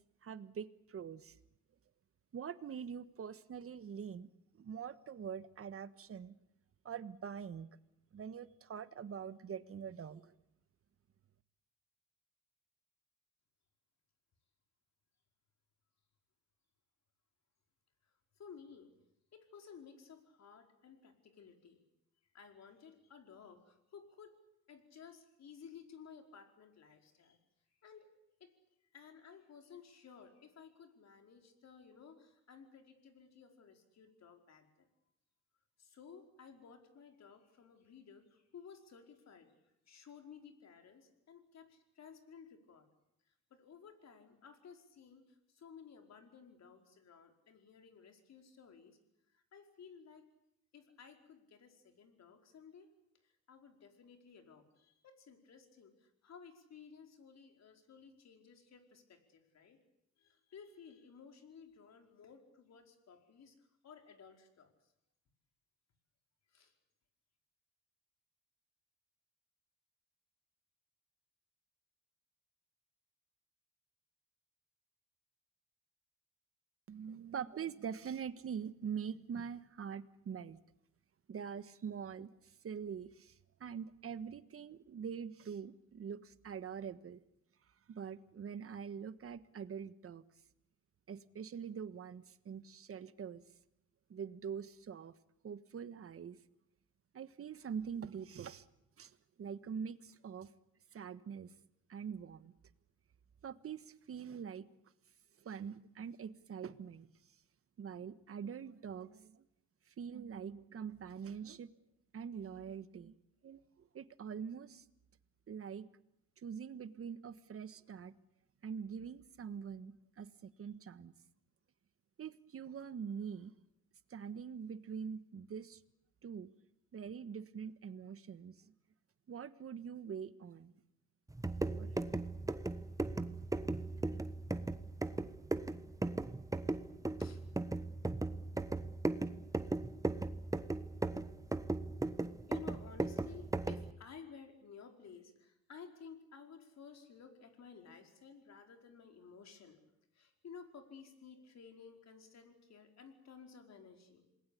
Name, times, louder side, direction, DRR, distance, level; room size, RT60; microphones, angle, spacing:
voice 1, 0.2-1.4 2.3-4.3 4.5-6.3 6.8-7.7 8.1-10.3 76.9-80.6 81.3-82.3 82.6-87.2 87.9-90.2 91.1-93.4 94.1-95.1 95.4-96.4 97.1-98.6 99.0-100.5 100.9-101.5 101.9-102.5 103.4-104.7 105.4-107.1 107.8-109.4 109.9-111.7 112.1-113.2 113.4-114.8 115.5-115.9 116.4-118.1 118.6-120.3 120.6-121.1 122.2-123.5 124.1-125.8 126.2-126.5 126.9-128.7 129.3-130.7 131.6-131.9, right 7 dB, 50° right, 13 dB, 1.4 m, -44 dB
voice 2, 18.4-18.9 19.3-21.8 22.3-24.4 24.7-27.4 27.8-28.1 28.4-28.5 28.9-34.9 35.8-39.5 39.9-42.9 43.3-49.0 49.3-50.3 50.7-52.9 53.2-59.8 60.2-64.9 66.5-66.7 137.2-137.5 142.5-149.8 150.1-154.3, left 6 dB, 60° left, 5 dB, 4.9 m, -56 dB
sound 1, 131.3-143.9, right 2 dB, 10° right, 1.3 m, -37 dB
27.5 x 20.5 x 8.5 m, 0.80 s
cardioid pair, 90°, 30 cm